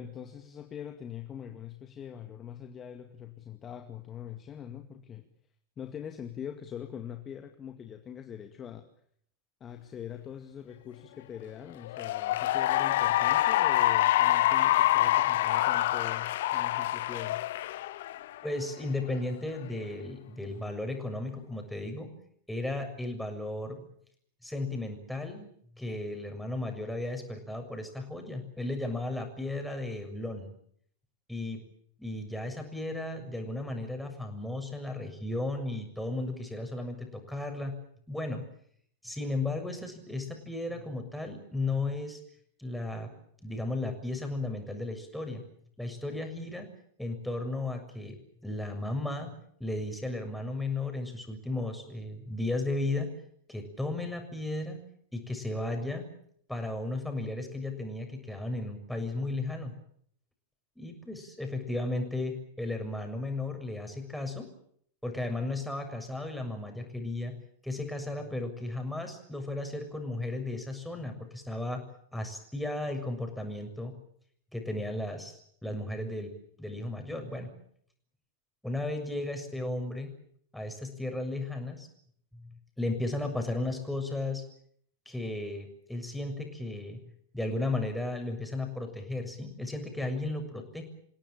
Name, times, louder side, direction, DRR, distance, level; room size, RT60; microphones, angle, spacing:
voice 1, 0.0-5.3 5.8-8.9 9.6-17.4, left 9 dB, 25° left, 5 dB, 2.2 m, -43 dB
Cheering / Applause, 11.8-18.5, left 14 dB, 55° left, 1.0 m, -26 dB
voice 2, 18.4-22.1 22.5-23.8 24.4-25.5 25.8-30.5 31.3-31.6 32.0-37.7 38.1-38.4 39.0-42.2 42.6-43.1 43.4-45.4 45.8-46.7 47.0-48.2 48.4-49.3 49.6-53.1 53.5-54.8 55.1-56.1 56.5-59.7 60.8-64.5 65.0-67.4 67.6-71.8 72.1-73.9 74.5-76.3 76.6-77.5 78.6-80.1 80.5-81.9 82.3-82.5 82.8-84.4 85.1-87.0 87.3-90.8, left 2 dB, ahead, 5 dB, 6.9 m, -35 dB
28.5 x 17.5 x 8.8 m, 0.65 s
figure-of-eight pair, 90°, 0 cm